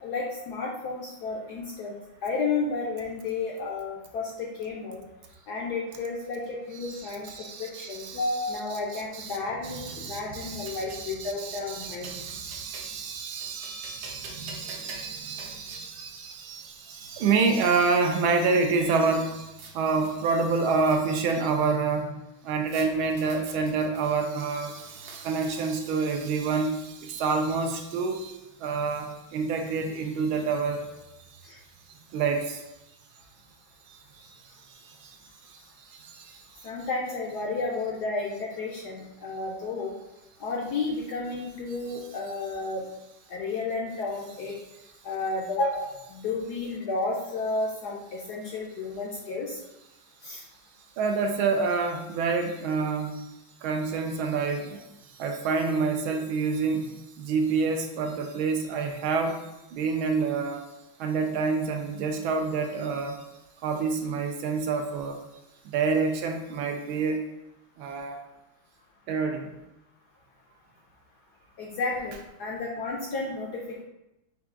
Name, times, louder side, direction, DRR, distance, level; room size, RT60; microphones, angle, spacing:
voice 1, 0.0-1.9 2.2-5.0 5.5-7.3 7.6-12.1 31.4-31.6 36.6-39.9 40.4-42.8 43.3-44.5 45.0-49.6 50.2-50.4 71.6-72.1 72.4-73.5, left 3 dB, 70° left, -3 dB, 0.9 m, -32 dB
voice 2, 6.8-9.4 9.6-22.2 22.4-30.9 32.1-32.6 33.9-34.3 34.7-35.2 35.5-36.7 41.9-42.0 51.0-54.8 55.1-60.7 61.0-63.2 63.6-65.2 65.6-67.2 67.8-68.2 69.1-69.5, right 4 dB, 80° right, 4 dB, 1.4 m, -28 dB
sound 1, 9.4-11.1 11.6-13.1 13.4-15.8 16.6-16.7 17.0-17.8 19.1-19.7 20.0-21.3 22.7-24.2 24.6-26.0, right 3 dB, 60° right, 1.0 m, -47 dB
5.7 x 2.4 x 3.6 m, 0.93 s
omnidirectional pair, 2.3 m